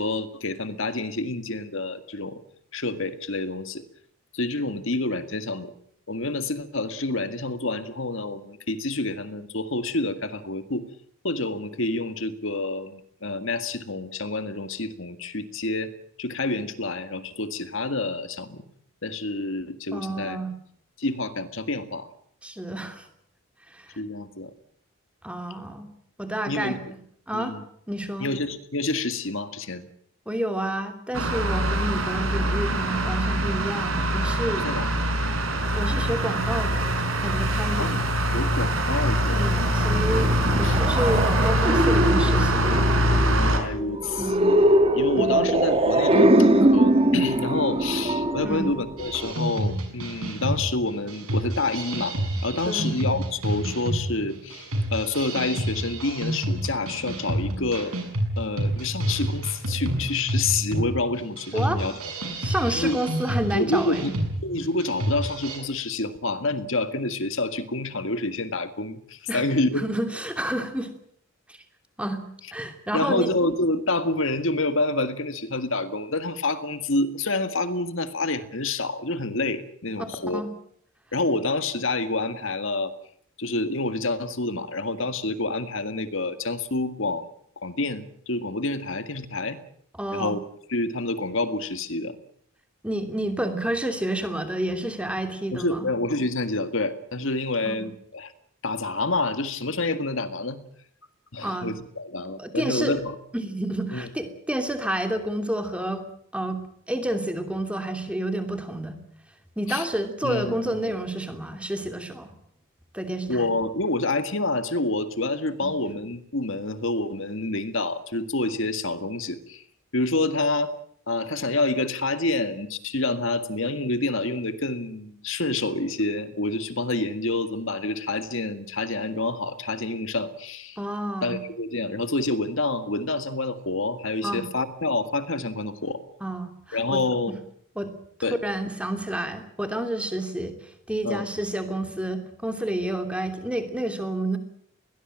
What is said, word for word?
说给他们搭建一些硬件的这种设备之类的东西。所以这是我们第一个软件项目。我们原本思考的是，这个软件项目做完之后呢，我们可以继续给他们做后续的开发和维护，或者我们可以用这个呃 M A S 系统相关的这种系统去接，去开源出来，然后去做其他的项目。但是结果现在计划赶不上变化，是是这样子的。啊，我大你有概啊，你说。你有些你有些实习吗？之前我有啊，但是我和你的领域可能完全不一样。我是在哪？我是学广告的，我们开源，有广告嗯，所以我是去广告公司里面实习的。原来如此，因为我当时在国内读本科，然后我在国内读本科的时候，嗯，当时我们我在大一嘛，然后当时要求说是，呃，所有大一学生第一年的暑假需要找一个呃一个上市公司去去实习，我也不知道为什么学校这么要求。上市公司很难找哎。你如果找不到上市公司实习的话，那你就要跟着学校去工厂流水线打工三个月。啊，然然后后你就就大部分人就没有办法，就跟着学校去打工，但他们发工资，虽然他们发工资，但发的也很少，就很累那种活。然后我当时家里给我安排了，就是因为我是江苏的嘛，然后当时给我安排了那个江苏广广电，就是广播电视台电视台，然哦，后去他们的广告部实习的。你你本科是学什么的？也是学 I T 不的是，吗？呃我是学计算机的，对，但是因嗯，为打杂嘛，就是什么专业不能打杂呢？我就啊，打杂了，呃但电视 是我在考，嗯，电电视台的工作和呃 agency 的工作还是有点不同的。你当时做的工作内容是什么啊实习的时候，在电视台？我因为我是 I T 嘛，其实我主要就是帮我们部门和我们领导就是做一些小东西，比如说他啊、呃他想要一个插件，去让他怎么样用这个电脑用的更顺手一些，我就去帮他研究怎么把这个插件插件安装好，插件用上，大概哦，是这样，然后做一些文档文档相关的活，还有一些发啊票发票相关的活，啊，然我后我突对，然想起来，我当时实习第一家嗯，实习的公司，公司里也有个 I T，那那个时候我们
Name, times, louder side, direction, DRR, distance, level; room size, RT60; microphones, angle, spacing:
voice 1, 0.0-2.4 2.7-3.8 4.3-5.7 6.1-10.9 11.2-15.9 16.2-18.6 19.0-20.4 21.0-22.1 24.0-24.5 26.5-26.8 27.3-27.6 28.2-29.9 34.6-34.9 37.8-38.0 38.3-39.5 40.6-40.8 43.2-44.6 44.9-52.2 52.4-58.0 58.4-62.0 62.7-63.0 63.5-64.1 64.4-69.9 72.9-80.4 81.1-82.9 83.4-87.3 87.6-89.6 90.1-90.4 90.7-92.2 95.5-98.3 98.6-100.6 101.3-103.2 103.9-104.1 109.7-109.9 110.2-110.7 113.3-119.6 119.9-120.7 121.1-130.8 131.2-136.0 136.7-137.4 138.2-138.4 141.0-141.3, left 2 dB, 60° left, 10 dB, 1.9 m, -28 dB
voice 2, 19.9-20.5 22.4-23.1 23.7-24.0 25.2-25.9 26.2-26.8 27.3-27.5 27.9-28.3 30.3-34.7 35.7-36.9 37.2-38.0 39.3-42.9 44.2-44.5 45.2-45.4 48.4-48.7 52.6-53.0 61.5-61.8 62.4-64.2 69.3-69.4 69.8-70.9 71.5-71.6 72.0-72.2 72.5-73.3 80.0-80.5 90.0-90.3 92.8-95.9 97.6-97.9 101.4-101.7 102.4-103.0 103.3-106.0 106.3-106.6 106.9-109.0 109.6-112.3 112.9-113.5 115.6-115.7 130.8-131.4 134.2-134.4 136.2-137.0 137.3-137.4 137.8-137.9 138.4-140.5 140.9-144.4, right 1 dB, 5° right, 6 dB, 2.8 m, -29 dB
Tractor mowing the fields, 31.1-43.6, equal, 70° right, 5.2 m, -23 dB
sound 1, 39.6-49.3, right 1 dB, 25° right, 1.9 m, -22 dB
sound 2, 49.0-65.6, right 1 dB, 90° right, 6.6 m, -29 dB
21.5 x 19.5 x 9.0 m, 0.66 s
head